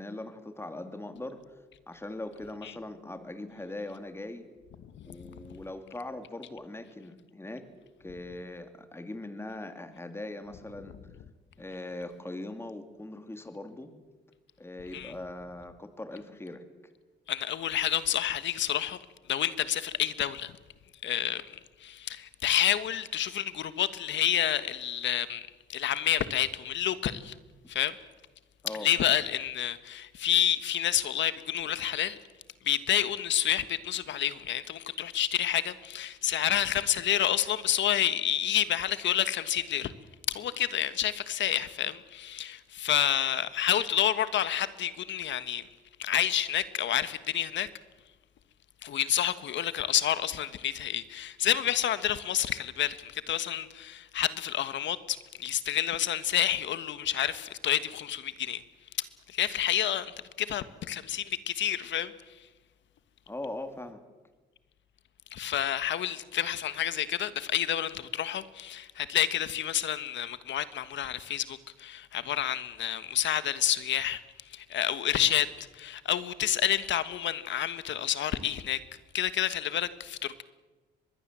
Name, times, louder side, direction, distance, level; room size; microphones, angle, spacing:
voice 1, 0.0-1.6 1.9-4.5 5.0-7.7 8.0-11.0 11.6-13.9 14.6-16.6 28.6-28.9 63.3-64.0, left 2 dB, 10° left, 2.7 m, -40 dB
voice 2, 4.8-5.6 14.9-15.1 17.3-19.0 19.3-20.6 21.0-27.3 27.7-28.0 28.8-32.2 32.6-39.9 40.3-45.7 46.0-47.7 48.8-58.6 59.3-62.5 65.3-78.8 79.1-80.4, left 10 dB, 70° left, 1.4 m, -29 dB
25.0 x 21.0 x 7.6 m
cardioid pair, 90°, 20 cm